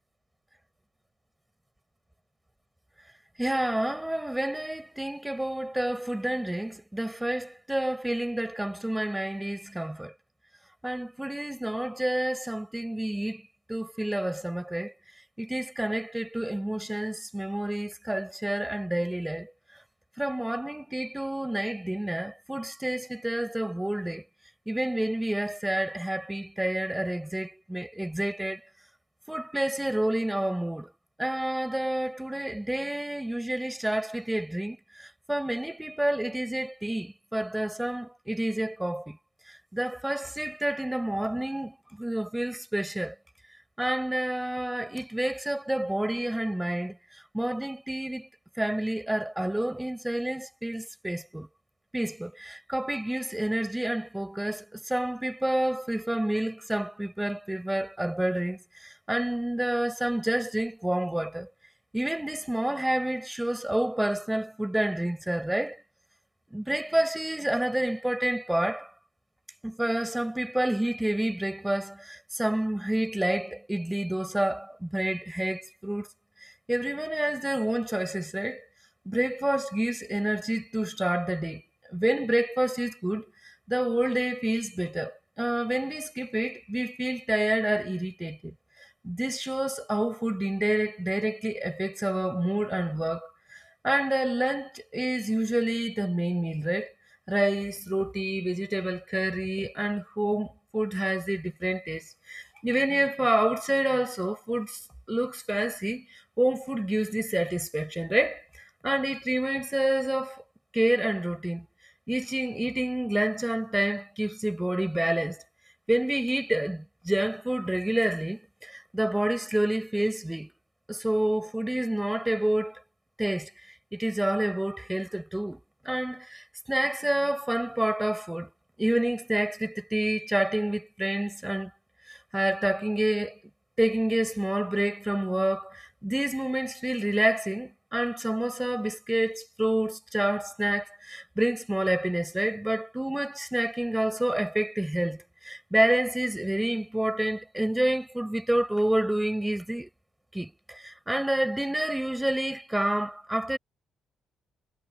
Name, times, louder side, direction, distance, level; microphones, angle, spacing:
voice 1, 3.4-10.1 10.8-13.4 13.7-14.9 15.4-19.5 20.2-24.2 24.7-28.6 29.3-30.9 31.2-39.2 39.5-43.1 43.8-47.0 47.3-48.3 48.6-51.5 51.9-61.5 61.9-65.8 66.5-68.9 69.6-76.1 76.4-78.6 79.1-81.6 81.9-88.5 89.0-93.6 93.8-96.9 97.3-104.8 105.1-110.4 110.7-111.7 112.1-115.4 115.9-120.5 120.9-122.8 123.2-128.5 128.8-131.7 132.1-133.3 133.8-149.9 150.3-153.6, right 1 dB, 5° right, 6.9 m, -29 dB
cardioid pair, 90°, 0 cm